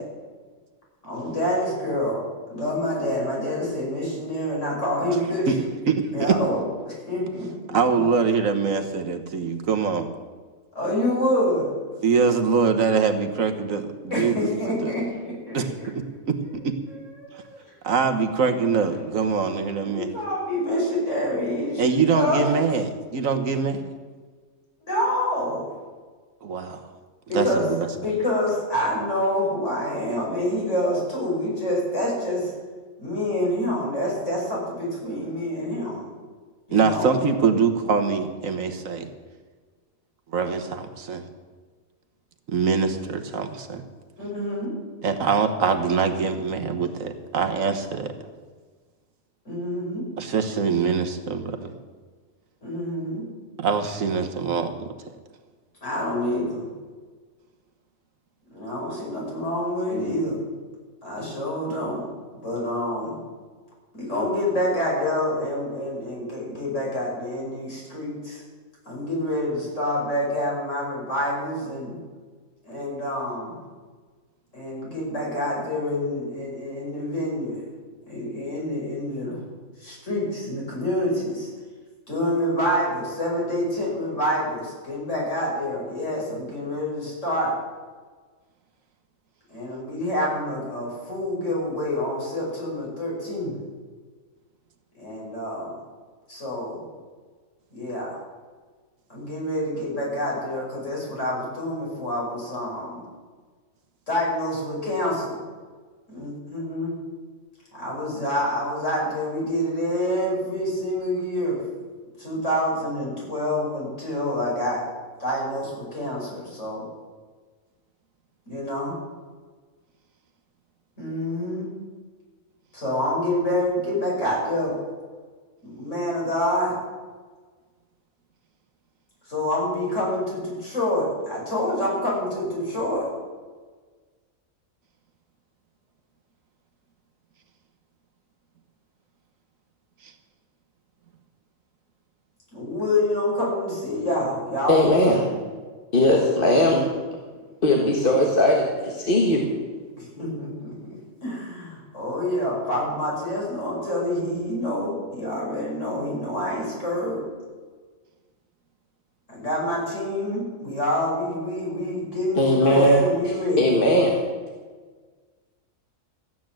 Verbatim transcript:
I'm daddy's girl. I love my dad. My dad said missionary, and I call him Bishop. I would love to hear that man say that to you. Come on. Oh, you would? Yes, Lord. That'd have me cracking up. I'll be cracking up. Come on, hear that man. I'll be missionary. And you don't get mad. You don't get mad? No. Wow. That's because, a, that's because I know who I am, and he does too. We just that's just me and him. That's that's something between me and him. Now, know? Some people do call me, and they say, Reverend Thompson, Minister Thompson. Mm-hmm. And I, I do not get mad with that. I answer that. Mm-hmm. Especially minister, brother. Mm-hmm. I don't see nothing wrong with that. I don't either. I don't see nothing wrong with it either. I sure don't. But um, we gonna get back out there and, and, and get, get back out there in these streets. I'm getting ready to start back having my revivals and and um. and get back out there in, in, in the vineyard, in, in, the, in the streets, in the communities, doing revivals, seven-day tent revivals, getting back out there. Yes, I'm getting ready to start. And I'm going to be having a, a food giveaway on September thirteenth. And uh, so, yeah, I'm getting ready to get back out there because that's what I was doing before I was um, diagnosed with cancer. Mm-hmm. I was I, I was out there. We did it every single year, two thousand twelve until I got diagnosed with cancer. So, you know. Mm-hmm. So I'm getting ready to get back out there, man of God. So I'm gonna be coming to Detroit. I told you I'm coming to Detroit. William, I'm coming to see y'all. Y'all. Amen. Yes, ma'am. We'll be so excited to see you. Oh yeah, Papa Martez, no, I'm telling you, he know, he already know, he know I ain't scared. I got my team. We all we we we getting Amen. We ready. Amen.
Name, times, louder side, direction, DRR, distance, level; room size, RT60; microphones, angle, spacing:
voice 1, 1.1-2.2 2.5-5.5 6.1-7.5 10.7-11.7 14.1-15.9 17.2-17.6 19.8-21.8 22.1-22.5 24.8-25.7 27.3-27.6 27.9-32.5 33.0-36.1 36.7-37.2 44.2-44.7 49.4-50.0 52.6-53.2 55.8-56.7 58.5-60.4 61.0-62.0 62.4-63.2 63.9-68.4 68.9-72.0 72.6-73.6 74.5-77.6 78.1-79.4 79.8-81.5 82.1-87.5 89.5-93.5 94.9-95.7 96.3-96.8 97.7-98.1 99.1-103.0 104.1-105.4 106.1-106.9 107.7-111.6 112.2-114.8 115.2-116.9 118.5-118.9 121.0-121.7 122.7-124.7 125.6-126.7 129.3-133.0 142.5-145.2 148.1-148.2 149.9-151.0 151.2-157.2 159.3-163.7, left 1 dB, 60° left, -5 dB, 6.4 m, -27 dB
voice 2, 5.9-6.4 7.7-10.1 12.0-14.9 15.5-15.7 16.6-16.7 17.8-20.1 21.8-23.8 26.4-26.8 27.3-27.9 36.7-39.1 40.3-41.2 42.5-43.8 45.0-48.1 50.2-51.7 53.6-54.9, right 5 dB, 75° right, 6 dB, 1.6 m, -23 dB
voice 3, 144.7-145.2 145.9-146.8 147.6-149.5 150.2-150.4 162.4-163.0 163.6-164.2, left 1 dB, 40° left, 0 dB, 1.7 m, -19 dB
14.0 x 9.4 x 7.7 m, 1.4 s
omnidirectional pair, 1.4 m